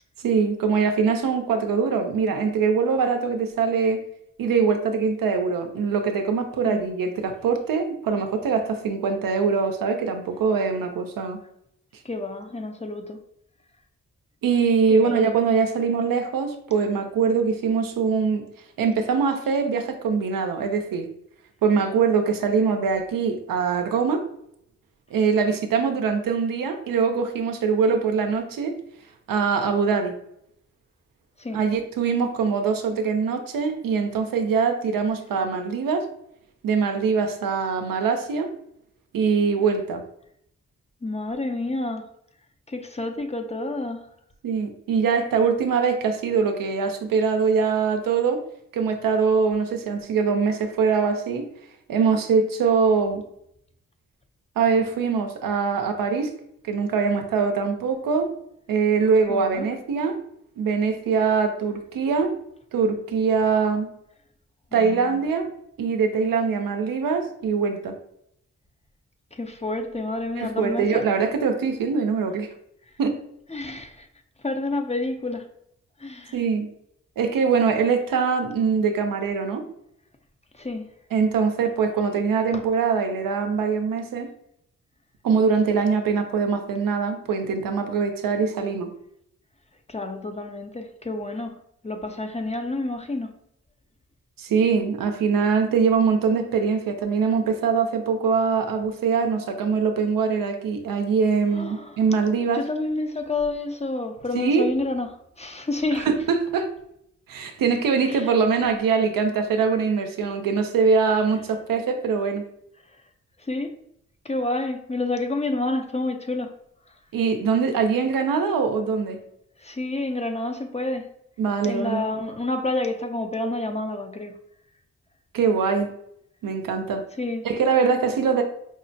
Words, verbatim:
Sí, como y al final son cuatro duros. Mira, entre el vuelo barato que te sale ida y vuelta treinta euros, lo que te comas por allí y el transporte, por lo mejor te gastas cincuenta euros, ¿sabes? Que tampoco es una cosa. Que va, en absoluto. Qué Y bueno, ya bien. cuando ya salimos lejos, pues me acuerdo que hicimos un... Empezamos a hacer viajes combinados, es decir, pues me acuerdo que salimos de aquí a Roma, eh, la visitamos durante un día y luego cogimos el vuelo por la noche a Abu Dhabi. Sí. Allí estuvimos como dos o tres noches y entonces ya tiramos para Maldivas, de Maldivas a Malasia y vuelta. Madre mía, qué exótico todo. Sí, y ya esta última vez que ha sido lo que ha superado ya todo, que hemos estado, no sé si han sido dos meses fuera o así, hemos hecho, a ver, fuimos a, a París, que nunca habíamos estado tampoco, eh, luego a Wow. Venecia, Venecia, Turquía, Turquía, Wow. Tailandia y de Tailandia a Maldivas y vuelta. Qué fuerte, madre Qué mía, dos fuerte, yo meses. la verdad es que te lo estoy diciendo y no me lo creo. Parece una película. Sí, es que bueno, él está mm, de camarero, ¿no? Sí, Entonces, pues cuando termina la temporada y le dan varios meses, como durante el año apenas podemos hacer nada, pues intentamos aprovechar y salimos. claro, totalmente. Qué bueno. Lo pasáis genial, ¿no? Me imagino. Sí, al final te lleva un montón de experiencias. También hemos empezado hace poco a, a bucear, nos sacamos el Open Water aquí, allí en, en Yo Maldivas. también me he sacado eso, pero me lo sabía en Sí, Granada. Sí. tienes que venirte por lo menos aquí a Alicante a hacer alguna inversión, aunque no se vea muchos peces, pero bueno. Sí. Qué guay. Me lo saqué con mi hermana, estuvo muy chulo. ¿Y dónde? ¿Allí en Granada o, o dónde? Sí, en Granada se puede. Vale, En vale. la, una playa que está como pegando a Málaga, creo. Qué guay, me encanta. Sí. Es que la verdad es que así lo de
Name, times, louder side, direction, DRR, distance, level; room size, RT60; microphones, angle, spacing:
voice 1, 0.2-4.0 4.4-11.4 14.4-18.5 18.8-21.1 21.6-24.2 25.1-28.7 29.3-30.1 31.5-36.1 36.6-38.5 39.1-40.0 44.4-48.4 48.7-51.5 51.9-53.2 54.6-56.3 56.6-58.3 58.7-60.2 60.6-62.4 62.7-63.9 64.7-65.5 65.8-68.0 70.3-72.5 73.0-73.2 76.3-76.7 77.2-79.6 81.1-84.3 85.2-88.9 94.4-102.6 104.3-104.7 105.9-106.7 107.3-112.4 117.1-119.2 121.4-122.0 125.3-125.9 126.4-127.0 127.4-128.4, right 5 dB, 80° right, 6 dB, 0.5 m, -23 dB
voice 2, 12.0-13.2 14.9-15.2 31.4-31.6 41.0-42.1 42.7-44.1 59.3-59.7 64.7-65.2 69.3-71.0 73.5-74.1 74.4-75.5 76.0-76.4 80.5-80.9 82.5-82.6 89.9-91.6 91.8-93.4 101.5-102.0 102.5-106.1 108.0-108.4 113.4-113.7 114.2-116.5 119.6-121.1 121.6-124.4 127.2-127.5, left 2 dB, 20° left, 6 dB, 0.5 m, -29 dB
4.9 x 2.0 x 2.7 m, 0.73 s
supercardioid pair, 40°, 33 cm